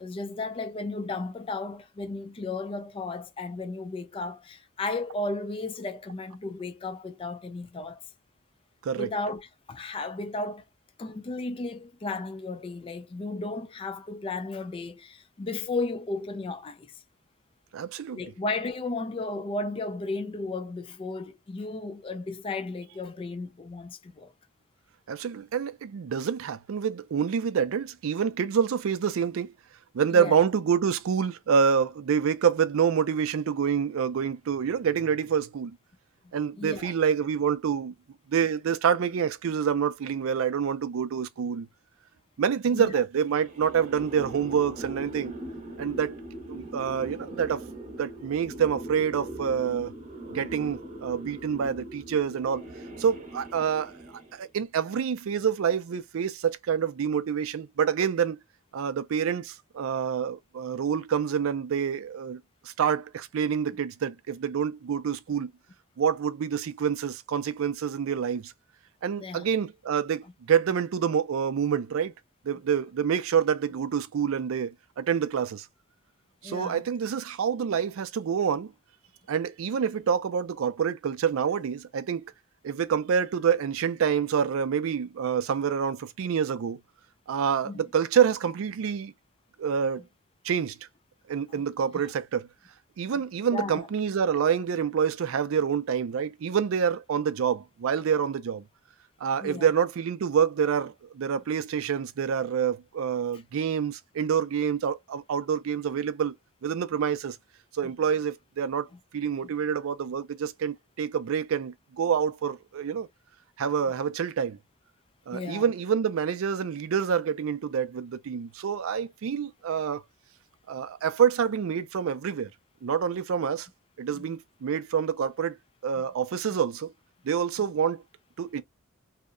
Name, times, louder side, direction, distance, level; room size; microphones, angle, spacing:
voice 1, 0.0-8.0 9.0-10.6 11.0-17.0 18.1-24.3 30.1-30.4 36.6-36.9 42.7-42.9 69.2-69.5 76.4-76.9 87.6-87.8 91.5-91.6 91.9-92.0 93.1-93.2 93.5-93.9 99.4-99.7 103.3-103.4 107.8-107.9 108.9-109.0 109.4-109.5 115.3-115.7 124.1-124.3 126.0-126.1, left 3 dB, 25° left, 0.3 m, -34 dB
voice 2, 17.7-18.2 25.1-29.5 29.9-35.8 36.3-37.9 38.3-41.7 42.4-45.3 45.8-46.2 46.5-47.6 48.0-49.9 50.3-52.6 53.0-58.4 58.7-65.5 66.0-68.5 69.0-72.1 72.5-75.7 76.4-78.7 79.3-82.2 82.6-86.8 87.3-89.1 89.6-90.0 90.4-90.8 91.3-92.5 93.0-98.7 99.2-106.3 106.6-107.4 107.7-108.9 109.1-113.1 113.6-114.6 115.3-120.0 120.7-122.5 122.8-123.7 124.0-125.6 125.8-126.9 127.2-128.0 128.4-128.6, right 7 dB, 75° right, 0.4 m, -27 dB
sound 1, 43.3-54.5, right 1 dB, 35° right, 0.8 m, -41 dB
2.7 x 2.1 x 2.4 m
head